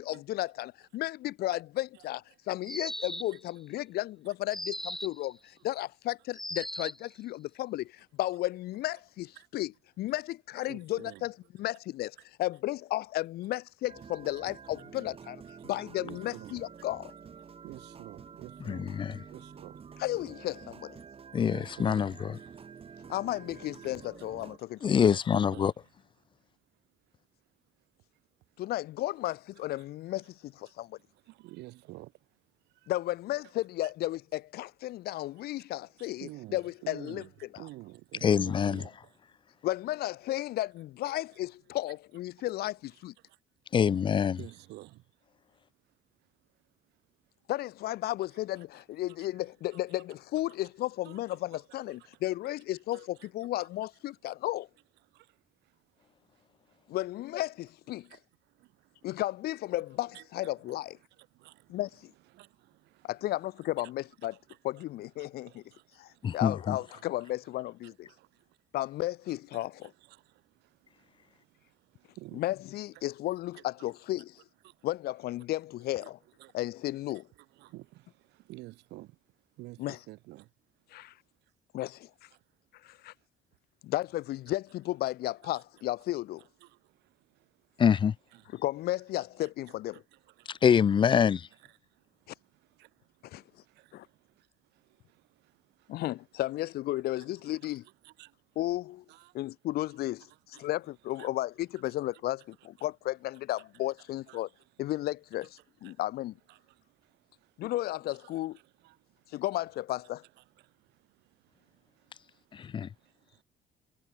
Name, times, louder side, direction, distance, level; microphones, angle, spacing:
voice 1, 0.0-5.4 5.6-6.9 7.2-9.7 10.0-11.3 11.6-12.1 12.4-15.4 15.7-17.1 20.0-21.0 23.1-25.0 28.6-31.0 32.9-37.2 39.6-43.1 47.5-54.7 56.9-58.1 59.0-60.9 61.7-62.1 63.0-64.3 64.6-65.5 66.0-67.9 68.7-69.9 72.3-74.3 74.8-76.2 76.5-77.2 79.8-80.0 80.9-81.1 81.7-82.3 82.8-83.1 83.8-86.4 88.5-90.0 92.3-92.4 93.3-93.4 93.9-94.1 95.9-97.8 98.6-99.0 99.3-100.2 100.6-104.5 104.8-105.5 105.8-106.3 107.6-108.6 109.3-110.2, left 15 dB, 70° left, 0.7 m, -34 dB
sound 1, 2.6-3.5 4.5-5.3 6.3-7.1, equal, ahead, 0.8 m, -38 dB
voice 2, 10.6-11.2 16.0-16.5 17.6-18.8 19.3-19.8 21.5-22.0 25.0-25.7 31.4-32.1 33.8-33.9 36.2-37.3 37.6-38.9 41.0-41.1 44.4-44.9 48.5-48.6 49.7-50.0 51.0-51.2 51.5-51.6 52.9-53.3 58.1-58.2 60.1-60.5 61.4-61.5 62.4-62.5 63.8-63.9 64.8-64.9 65.5-65.8 66.9-67.3 69.3-69.9 72.2-72.4 72.9-73.0 76.0-76.1 76.4-76.5 77.6-77.8 78.5-79.1 79.6-80.4 85.5-85.6 86.6-86.7 88.3-88.4 89.1-89.5 91.1-91.3 97.2-97.8 98.0-98.3 99.1-99.3 100.5-100.7 101.1-101.3 101.8-101.9 102.8-102.9 104.3-104.4 105.8-105.9 106.5-106.6 108.2-108.3 108.8-108.9, right 19 dB, 85° right, 3.5 m, -48 dB
sound 2, 13.9-24.6, right 6 dB, 35° right, 1.7 m, -49 dB
voice 3, 18.7-19.1 21.3-22.1 24.8-25.7 38.2-38.8 43.7-44.4 66.2-66.8 87.8-88.1 90.6-91.5 112.5-112.9, left 7 dB, 30° left, 0.4 m, -25 dB
cardioid pair, 110°, 17 cm